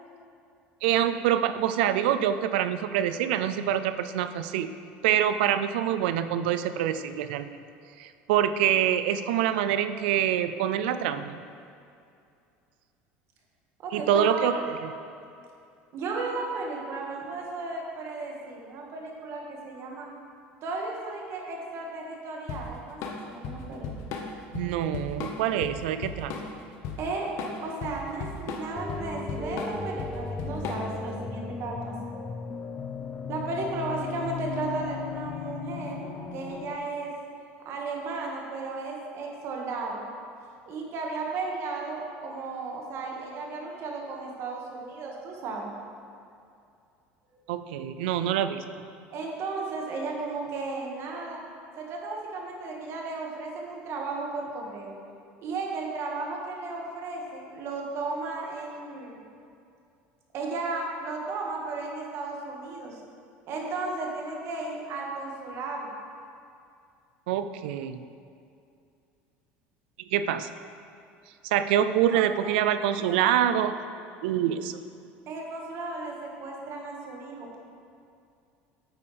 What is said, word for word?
Em, pero, pa- o sea, digo yo que para mí fue predecible, no sé si para otra persona fue así, pero para mí fue muy buena con todo ese predecible realmente, porque es como la manera en que ponen la trama Ok, y todo lo que pero ocurre. yo vi una película, hablando de eso de predecible, una película que se llama Todo eso de que extraterritorial, algo así se llama la película. No, ¿cuál es esa? ¿De qué trata? Eh, o sea, no es nada predecible, es una película que tú no sabes lo siguiente que va a pasar. La película básicamente trata de una mujer que ella es alemana, pero es ex soldado y que había peleado como, o sea, ella había luchado con Estados Unidos, tú sabes. Ok, no, no la he visto. Entonces, ella como que nada, se trata básicamente de que ella le ofrecen un trabajo por correo y ella el trabajo que le ofrecen lo toma en, ella lo toma pero en Estados Unidos. Entonces tiene que ir al consulado. Ok, ¿y qué pasa? O sea, ¿qué ocurre después que ella va al consulado y eso? En el consulado le secuestran a su hijo.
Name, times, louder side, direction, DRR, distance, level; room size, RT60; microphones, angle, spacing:
voice 1, 0.8-4.7 5.0-7.6 8.0-11.4 13.9-14.5 24.5-26.3 47.5-48.9 67.3-68.0 70.1-70.5 71.4-73.8 74.2-74.8, right 10 dB, 80° right, 11 dB, 0.4 m, -25 dB
voice 2, 13.8-14.6 15.9-20.1 20.6-23.9 27.0-27.3 27.6-32.2 33.3-36.0 36.3-37.1 37.7-40.0 40.7-45.7 47.3-47.4 49.1-51.4 51.8-54.9 55.4-59.2 60.3-63.0 63.5-65.9 72.1-72.3 73.0-73.2 75.3-77.6, right 3 dB, 55° right, -1 dB, 1.8 m, -34 dB
Drum kit / Drum, 22.5-31.1, left 5 dB, 60° left, 1.1 m, -36 dB
sound 1, 28.8-36.8, left 5 dB, 30° left, 0.6 m, -36 dB
9.1 x 8.6 x 3.4 m, 2.5 s
supercardioid pair, 95°, 5 cm